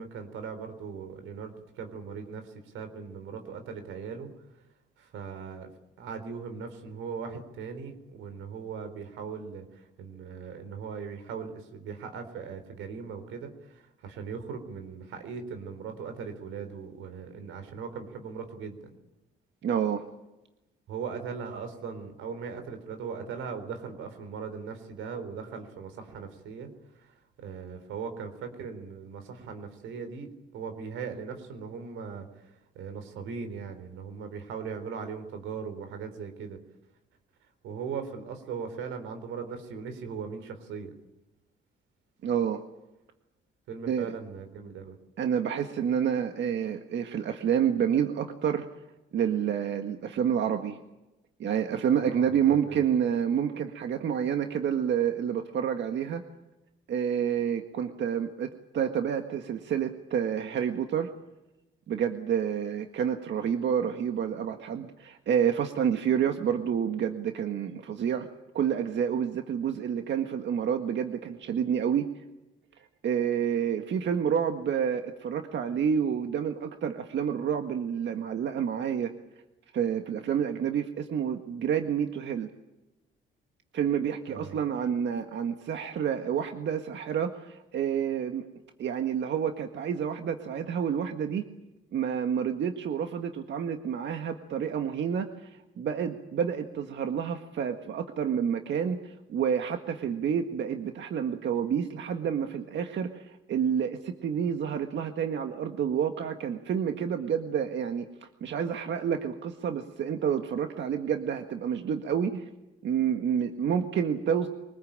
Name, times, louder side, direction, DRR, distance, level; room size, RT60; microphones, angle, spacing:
voice 1, 0.0-4.3 5.0-5.7 6.0-18.9 20.9-26.7 26.9-36.6 37.6-40.9 43.7-45.0 52.0-52.8 84.3-84.6, right 6 dB, 90° right, 8 dB, 4.1 m, -39 dB
voice 2, 19.6-20.0 42.2-42.6 43.9-44.1 45.2-48.7 49.1-50.8 51.4-56.2 56.9-58.5 58.7-61.1 61.9-68.3 68.5-72.2 73.0-79.1 79.7-82.5 83.7-88.4 88.8-91.4 91.9-108.1 108.4-112.5 112.8-114.5, right 8 dB, 65° right, 6 dB, 1.8 m, -29 dB
24.5 x 20.0 x 8.9 m, 0.97 s
cardioid pair, 90°, 20 cm